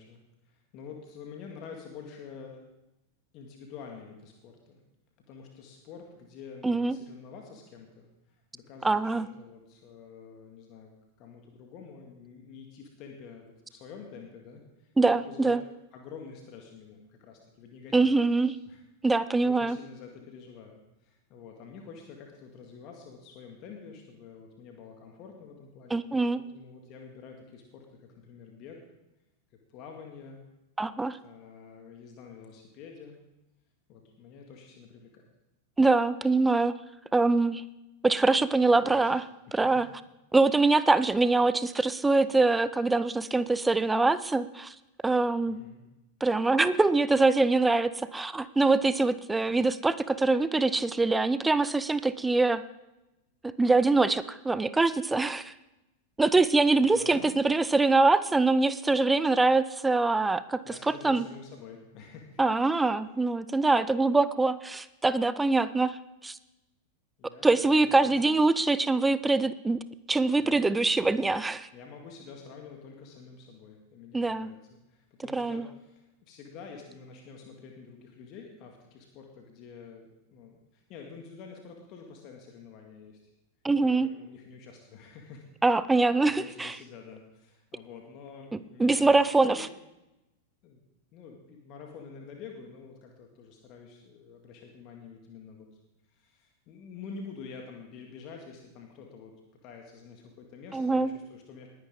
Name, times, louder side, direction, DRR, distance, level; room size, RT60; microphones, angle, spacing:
voice 1, 0.0-2.6 3.3-4.8 5.3-8.1 8.5-10.9 11.2-18.8 19.4-20.8 21.0-26.0 26.4-28.8 29.7-30.4 31.2-33.2 33.9-35.3 38.7-39.1 39.5-39.9 41.7-41.9 45.4-45.8 56.8-57.3 60.7-62.4 67.2-68.3 70.3-71.2 71.7-74.6 74.9-83.2 83.9-85.4 85.9-89.7 90.6-90.8 91.1-95.7 96.1-99.3 99.6-101.7, left 5 dB, 40° left, 2 dB, 2.1 m, -47 dB
voice 2, 6.6-7.0 8.8-9.3 15.0-15.6 17.9-18.6 19.0-19.8 25.9-26.4 30.8-31.2 35.8-36.8 37.1-37.6 38.0-39.2 39.5-39.9 40.3-44.7 45.0-45.6 46.2-52.6 53.4-55.5 56.2-60.6 61.0-61.2 62.4-66.0 66.2-66.4 67.4-69.8 70.1-71.7 74.1-74.5 75.3-75.6 83.6-84.1 85.6-86.7 88.5-89.6 100.7-101.1, right 3 dB, 10° right, 15 dB, 0.5 m, -24 dB
20.0 x 10.5 x 3.7 m, 0.96 s
figure-of-eight pair, 90°, 0 cm